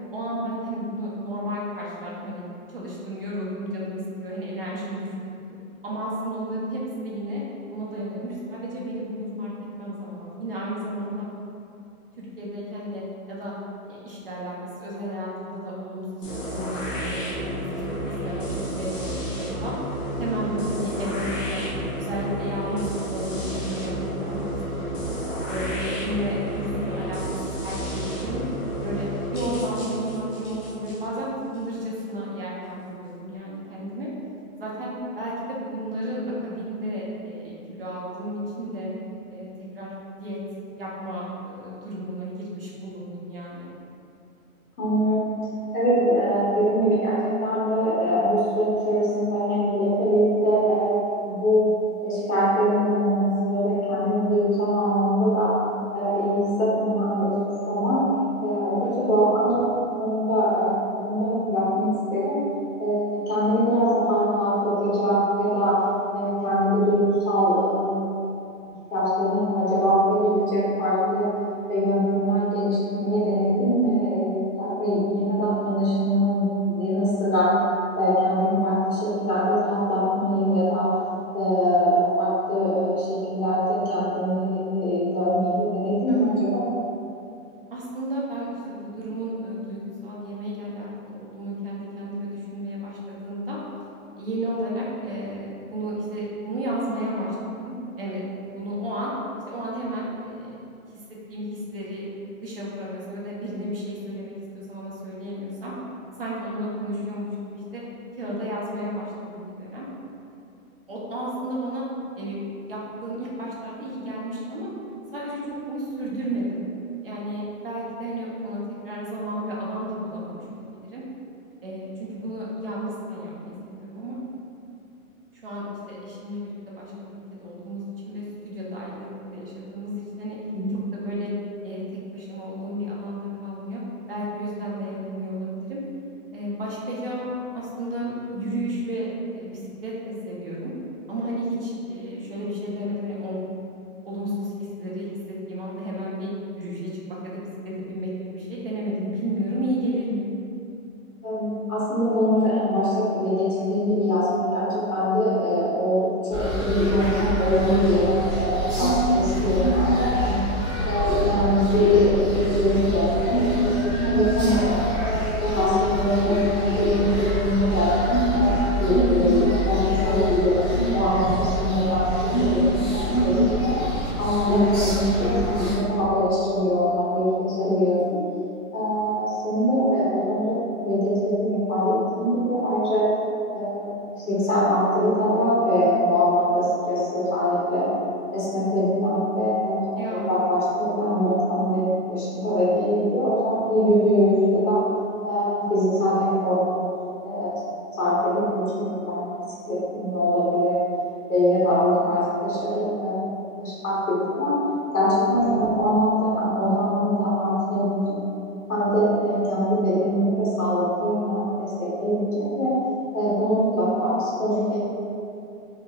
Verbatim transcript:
O an ben, hani, bunu normal karşılardım. Hani, çalıştım, yoruldum, canım sıkılıyor, hani, enerjim düşük ama aslında onların hepsi de yine buna dayanıyormuş. Sadece benim bunu fark etmem zaman aldı. Yine aynı zamanda Türkiye'deyken de ya da, eee, işle alakası, özel hayatımda da olumsuz hemen özellikle yalnız böyle yoldan bazen utandırıcısına yerden buluyorum yani kendimi. Zaten belki de bunların akabinde, eee, kilo aldığım için de, eee, tekrar diyet yapma, ııı, durumuna girmiş bulundum yani. Anlıyorum. Evet, eee, dediğin gibi gerçekten de, eee, bu süreç içerisinde hem diyetle birlikte, eee, bu, eee, şikâyetlerinin bulunması ve kendini duygusal anlamda da, eee, iyi hissetmemen ve suçlaman, eee, oldukça doğal ama bu noktada, eee, bunu da hatırlatmak isterim. Eee, kendini biraz daha rahatlatacak ya da, eee, kendi bu duygusal, ımm, ihtiyaçlarına cevap verebilecek farklı, eee, yöntemler geliştirmeyi denedin mi? Eee, özellikle yeni hayat danışmanının yanı sıra, eee, kendini farklı şekillerde rahatlatmayı ya da, eee, farklı, eee, şekillerde kendini, eee, görmeyi denedin Hı mi hı. acaba? Aslında ben, işte, bu durumun, ııı, duygusal yemeyle alakalı olduğunu kendi kendime düşünmeye başladığımda yeni olarak, eee, bunu, işte, bunu yazmaya başladım. Evet, bunu o an, işte, o an hemen, eee, hissettiğim hisleri dışa vuramıyorsam ya da birine bir şey söylemek istiyorsam ama söyleyemiyorsam sanki onunla konuşuyormuş gibi, işte, kağıda yazmaya başladım bir dönem. O da aslında bana, eee, yaptığım ilk başlarda iyi gelmişti ama sadece çok bunu sürdürmedim. Yani belki de, hani, ona tekrar zaman ve alan da bulamamış olabilirim. Eee, çünkü bunu yalnızken yapmayı seviyorum ama şu an, işte, eşimle birlikte başka bir ülkede olduğumuz için ve stüdyo dâhilinde yaşadığımız için, hani, çok da böyle, eee, tek başıma olduğum bir alanda kalmıyor. Belki o yüzden de yapamıyor olabilirim. Eee, başkaca aslında yürüyüş ve, eee, bisiklet de seviyorum ama, hani, hiç, eee, şöyle bir şey denemedim, hani, o olumsuz hisleri hissettiğim anda hemen bir yürüyüşe çıkmak ya da bisiklete binmek gibi bir şey denemedim. Bilmiyorum, iyi gelir mi? Emm, aslında bunları en başta dile getirdiğin gibi yazmak gerçekten de, eee, oldukça etkili bir yöntem olabiliyor, eee, bazı kez durumlarda. Eğer kendi, eee, fikirlerini de hem içten yapamayan hem de baskılarının, eee, gereğini duyduğunda da, eee, bir, eee, durum olmuş olabiliyor. O anlamda sana yardımcı olabilmek isterim. Anlayabiliyorum ki kendini kavga kavgayı çok seviyorsun. Eee, senin de, eee, az önce dile getirdiğin, ifade ettiğin gibi ayrıca, eee, fiziksel aktiviteler de bu anlamda stresi özellikle esnetebilen ve, eee, daha Ya. uzaklaştırabilen yöntemlerin başında ve geliyor. Özellikle yürüyüş ya da, eee, fiziksel eforlar, eee, sarf edip vücuduna bisiklet binme olabilir, eee, ya da bu tarz dışarı, eee, dış aktiviteler gerçekten, eee, bu anlamda hem odağını da artırabilecek hem de, eee, kendi bedenini de sağlıklı yönden destekleyebilecek ve, eee, bunu mutlaka psikolojik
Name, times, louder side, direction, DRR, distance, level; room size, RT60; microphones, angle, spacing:
voice 1, 0.1-2.4 2.7-5.1 5.4-5.6 5.8-7.4 7.7-11.3 12.2-13.0 13.3-13.5 13.8-17.9 18.2-19.7 20.2-21.6 21.9-24.3 24.7-25.1 25.5-27.2 27.6-28.4 28.8-34.1 34.6-38.9 39.3-39.5 39.7-39.9 40.2-40.4 40.8-43.7 58.8-59.1 86.1-86.4 87.7-93.6 94.2-98.2 98.5-99.1 99.5-100.6 101.3-102.1 102.4-105.7 106.2-107.8 108.2-109.9 110.9-111.8 112.2-112.4 112.7-114.7 115.1-115.4 115.7-116.6 117.0-121.0 121.6-124.2 125.4-130.4 130.9-131.3 131.6-131.8 132.1-133.8 134.1-135.8 136.3-137.3 137.5-140.7 141.1-143.4 144.0-145.1 145.5-147.4 147.8-150.3 169.0-169.4 190.0-190.3 205.4-205.8, equal, 40° right, -6 dB, 0.6 m, -32 dB
sound 1, 16.2-32.0, equal, 60° left, 0.7 m, -31 dB
voice 2, 44.8-45.3 45.7-51.7 52.0-55.5 55.9-57.4 57.7-58.1 58.4-59.6 60.0-62.4 62.8-65.8 66.1-68.1 68.9-71.3 71.7-77.6 78.0-80.9 81.3-86.6 130.5-130.7 151.2-156.0 156.3-160.4 160.9-167.9 168.3-173.8 174.2-178.2 178.7-183.1 183.5-187.9 188.3-194.8 195.2-196.9 197.2-197.6 198.0-200.8 201.3-204.6 204.9-208.2 208.7-212.8 213.1-214.8, equal, 85° left, -8 dB, 1.3 m, -23 dB
sound 2, 156.3-175.7, equal, 10° right, 1.1 m, -25 dB
2.8 x 2.8 x 2.3 m, 2.6 s
hypercardioid pair, 175°, 43 cm